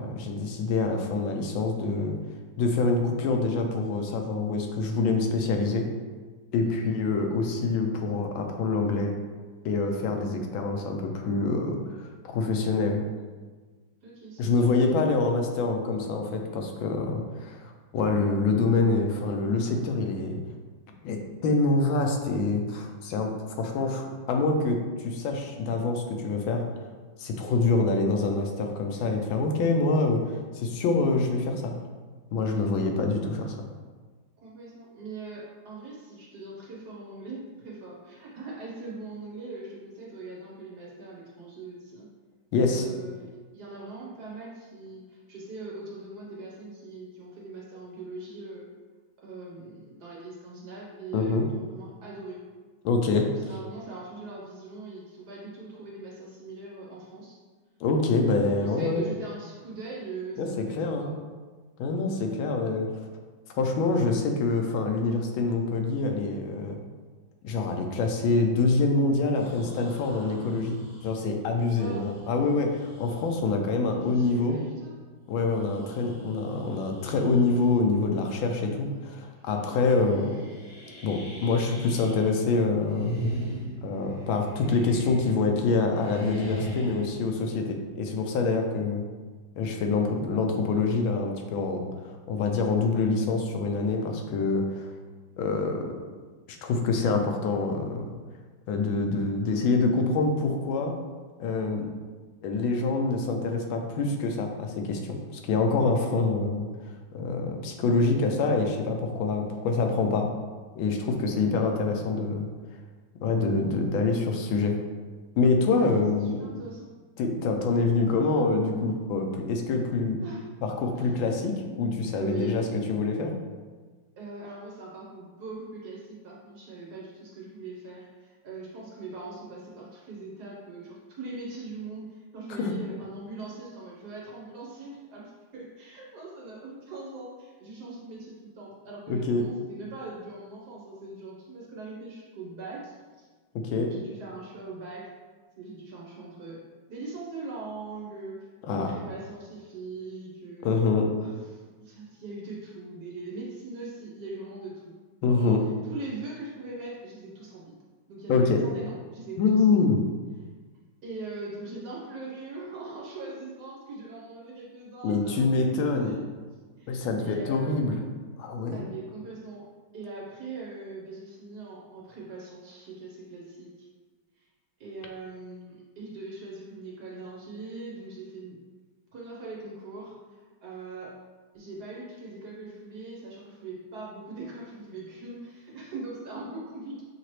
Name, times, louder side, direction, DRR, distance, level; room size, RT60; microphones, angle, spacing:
voice 1, 0.0-2.2 2.6-5.9 6.5-9.1 9.6-13.0 14.4-20.4 21.0-23.3 23.6-26.6 27.2-31.7 32.3-33.6 42.5-42.9 51.1-51.4 52.8-53.3 57.8-59.0 60.4-61.1 61.8-62.9 63.5-66.8 67.4-70.8 71.0-74.6 75.3-80.3 81.0-83.1 83.8-89.0 89.6-94.9 95.4-95.8 96.6-98.1 98.7-100.9 101.4-101.9 102.4-105.2 105.4-106.7 107.1-110.2 110.8-112.5 113.2-114.7 115.4-116.4 117.2-120.2 120.6-122.6 122.9-123.3 132.6-132.7 139.1-139.4 143.6-143.9 148.7-148.9 150.6-151.1 155.2-155.6 158.3-158.6 159.4-160.0 165.0-166.2 166.9-168.0 168.4-168.8, left 3 dB, 85° left, 3 dB, 1.4 m, -26 dB
voice 2, 6.6-7.0 14.0-15.2 27.4-27.6 32.5-33.3 34.4-42.1 42.8-48.7 49.2-52.4 53.3-57.4 58.1-61.1 71.7-72.2 73.9-74.9 79.7-80.0 99.5-99.7 111.4-111.7 115.8-116.0 116.4-116.9 120.2-120.5 120.9-121.2 122.0-122.7 124.2-143.3 143.7-145.1 145.6-150.7 151.2-155.0 155.2-157.8 158.1-159.9 161.0-166.2 166.8-168.0 168.7-173.9 174.4-174.5 174.8-178.6 179.1-181.2 181.5-187.0, right 3 dB, 65° right, -4 dB, 1.2 m, -41 dB
sound 1, 69.3-73.5 74.1-74.2 75.2-77.8 78.2-78.6 78.9-79.0 79.6-82.4 82.7-85.6 85.8-87.1, right 1 dB, 40° left, 1.0 m, -40 dB
5.9 x 2.9 x 3.1 m, 1.4 s
omnidirectional pair, 2.2 m